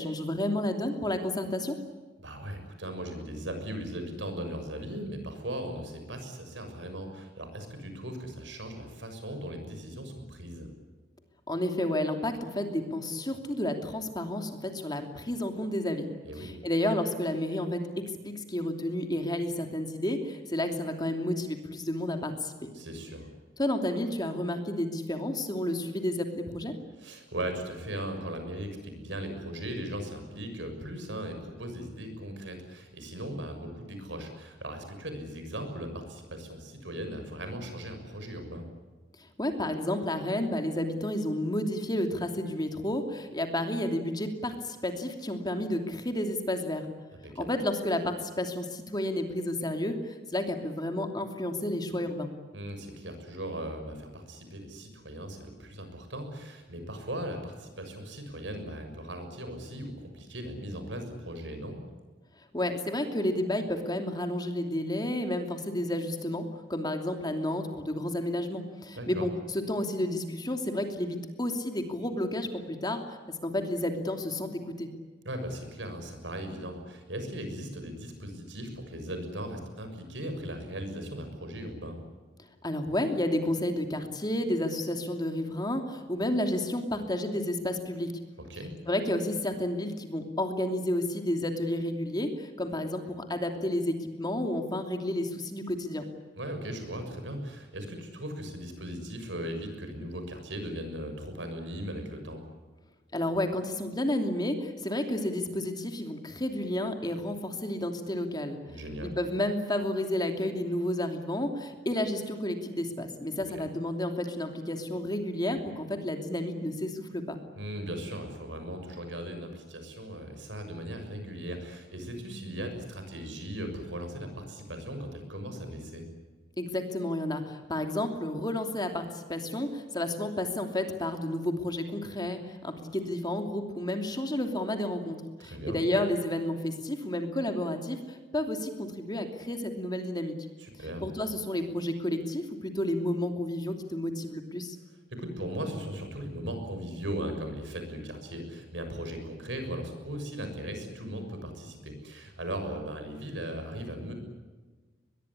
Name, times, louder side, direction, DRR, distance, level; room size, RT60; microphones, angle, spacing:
voice 1, 0.0-1.8 11.5-16.1 16.4-22.7 23.6-26.7 39.4-46.9 47.3-52.3 62.5-74.9 82.6-88.2 88.9-96.1 103.1-108.6 109.0-117.4 126.6-140.3 141.0-144.8, left 1 dB, 20° left, 5 dB, 2.9 m, -31 dB
voice 2, 2.2-10.7 16.2-16.5 22.7-23.3 27.0-38.6 47.2-47.5 52.5-61.8 69.0-69.3 75.2-82.0 88.5-88.7 96.4-102.4 108.7-109.2 113.5-113.6 117.6-126.1 135.4-135.8 140.6-141.1 145.1-154.1, right 1 dB, 85° right, 7 dB, 6.8 m, -38 dB
23.5 x 21.5 x 9.9 m, 1.3 s
head